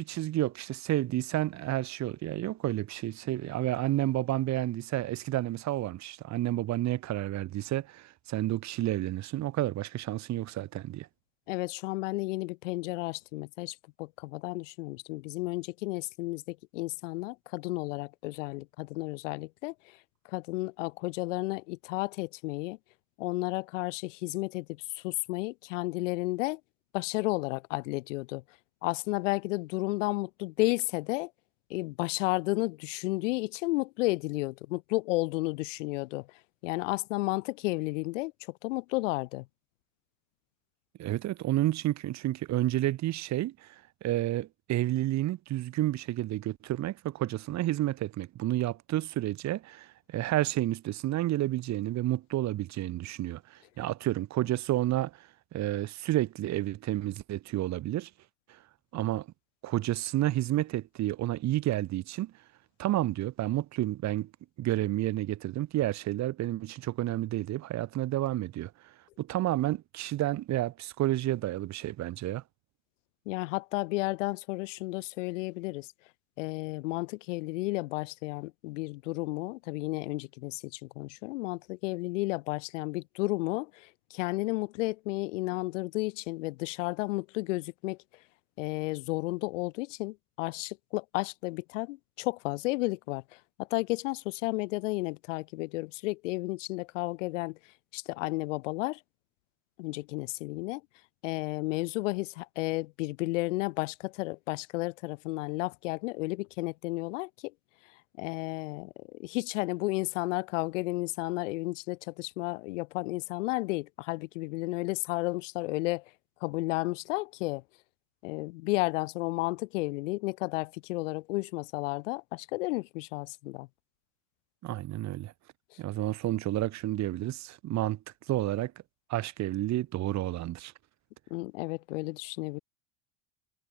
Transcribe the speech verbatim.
bir çizgi yok. İşte sevdiysen her şey olur. Ya yok öyle bir şey. Sev ya ve annem baban beğendiyse, eskiden de mesela o varmış işte. Annem baban neye karar verdiyse sen de o kişiyle evlenirsin. O kadar, başka şansın yok zaten diye. Evet, şu an ben de yeni bir pencere açtım mesela, hiç bu bu kafadan düşünmemiştim. Bizim önceki neslimizdeki insanlar, kadın olarak özellik kadınlar özellikle kadın a, kocalarına itaat etmeyi, onlara karşı hizmet edip susmayı kendilerinde başarı olarak adlediyordu. Aslında belki de durumdan mutlu değilse de e, başardığını düşündüğü için mutlu ediliyordu. Mutlu olduğunu düşünüyordu. Yani aslında mantık evliliğinde çok da mutlulardı. Evet, evet, onun için, çünkü çünkü öncelediği şey e, evliliğini düzgün bir şekilde götürmek ve kocasına hizmet etmek. Bunu yaptığı sürece e, her şeyin üstesinden gelebileceğini ve mutlu olabileceğini düşünüyor. Ya atıyorum, kocası ona e, sürekli evi temizletiyor olabilir. Ama kocasına hizmet ettiği, ona iyi geldiği için tamam diyor. Ben mutluyum, ben görevimi yerine getirdim. Diğer şeyler benim için çok önemli değil deyip hayatına devam ediyor. Bu tamamen kişiden veya psikolojiye dayalı bir şey bence ya. Yani hatta bir yerden sonra şunu da söyleyebiliriz. Eee, mantık evliliğiyle başlayan bir durumu, tabii yine önceki nesil için konuşuyorum. Mantık evliliğiyle başlayan bir durumu kendini mutlu etmeye inandırdığı için ve dışarıdan mutlu gözükmek eee, zorunda olduğu için aşkla, aşkla biten çok fazla evlilik var. Hatta geçen sosyal medyada yine bir takip ediyorum. Sürekli evin içinde kavga eden işte anne babalar, önceki nesil yine eee, mevzu bahis eee, birbirlerine başka tara başkaları tarafından laf geldiğinde öyle bir kenetleniyorlar ki eee, hiç hani bu insanlar kavga eden insanlar, evin içinde çatışma yapan insanlar değil. Halbuki birbirlerine öyle sarılmışlar, öyle kabullenmişler ki eee, bir yerden sonra o mantık evliliği ne kadar fikir olarak uyuşmasalar da aşka dönüşmüş aslında. Aynen öyle. Ya o zaman sonuç olarak şunu diyebiliriz. Mantıklı olarak aşk evliliği doğru olandır. Hı, evet, böyle düşünebiliriz.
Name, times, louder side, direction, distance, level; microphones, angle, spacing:
voice 1, 0.0-11.1 41.0-43.7 44.0-55.1 55.5-58.1 58.9-59.3 59.6-62.3 62.8-64.3 64.6-68.7 69.2-72.4 124.6-125.3 125.8-128.0 128.3-128.7 129.1-130.7, right 15 dB, 45° right, 7.4 m, -30 dB
voice 2, 11.5-20.0 20.3-22.8 23.2-26.6 26.9-28.4 28.8-31.3 31.7-36.3 36.6-39.5 73.3-75.9 76.4-88.0 88.6-97.6 97.9-99.0 99.8-100.8 101.2-107.5 108.2-108.9 109.2-116.0 116.4-117.6 118.2-123.7 131.3-132.6, left 22 dB, 75° left, 2.5 m, -32 dB
supercardioid pair, 115°, 38 cm